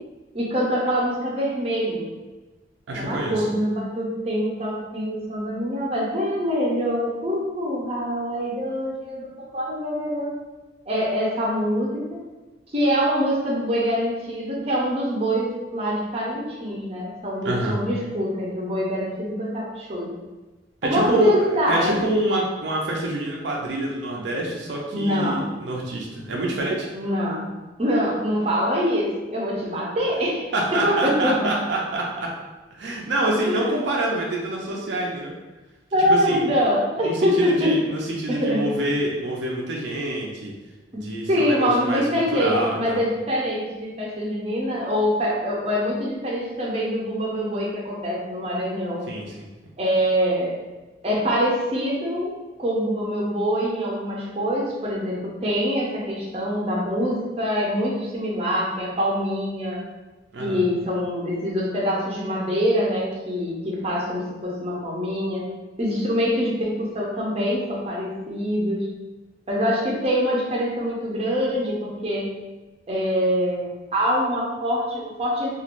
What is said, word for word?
e cantou aquela música Vermelho. Acho que eu Ela conheço. canta tudo, tem toque, tem o som da minha voz. Vermelho, uh, raio, giro do folclore, vermelho. É essa música, que é uma música do Boi Garantido, que é um dos bois lá de Parintins, né? São de são Aham. disputa entre o Boi Garantido e o Boi Caprichoso. É Uma tipo, é tipo curiosidade. uma, uma festa junina quadrilha do Nordeste, só que Não, nortista. É muito diferente? não, não, não fala isso. Eu vou te bater. Não, assim, não comparando, mas tentando associar, entendeu? Tipo assim, Não. no sentido de, no sentido de mover, mover muita gente, de ser um Sim, negócio envolve mais muita gente, cultural e mas é tal. diferente de festa junina, ou, fe- ou é muito diferente também do Bumba Meu Boi que acontece no Maranhão. Sim, sim. É, é parecido com o Bumba Meu Boi em algumas coisas, por exemplo, tem essa questão da música, é muito similar, tem a palminha, Aham. que são esses dois pedaços de madeira, né, que, que faz como se fosse uma palminha. Os instrumentos de percussão também são parecidos, mas eu acho que tem uma diferença muito grande, porque é, há uma forte, um forte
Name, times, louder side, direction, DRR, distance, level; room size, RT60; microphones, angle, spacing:
voice 1, 0.3-2.1 2.9-10.3 10.9-12.2 12.7-20.1 20.8-21.9 24.9-25.4 26.9-27.5 27.8-30.5 30.8-31.4 33.4-33.7 35.9-37.7 38.3-38.6 41.3-49.1 49.8-50.6 51.0-52.3 52.6-59.8 60.4-65.4 65.8-68.9 69.5-72.3 72.9-75.6, equal, 35° right, -4 dB, 0.6 m, -24 dB
voice 2, 2.9-3.5 17.4-17.8 20.8-21.3 21.7-26.9 30.5-32.3 32.8-35.3 36.0-36.4 37.0-40.5 40.9-43.0 49.1-49.5 60.3-60.6, right 1 dB, 75° right, -2 dB, 0.5 m, -26 dB
3.0 x 2.4 x 2.5 m, 1.2 s
head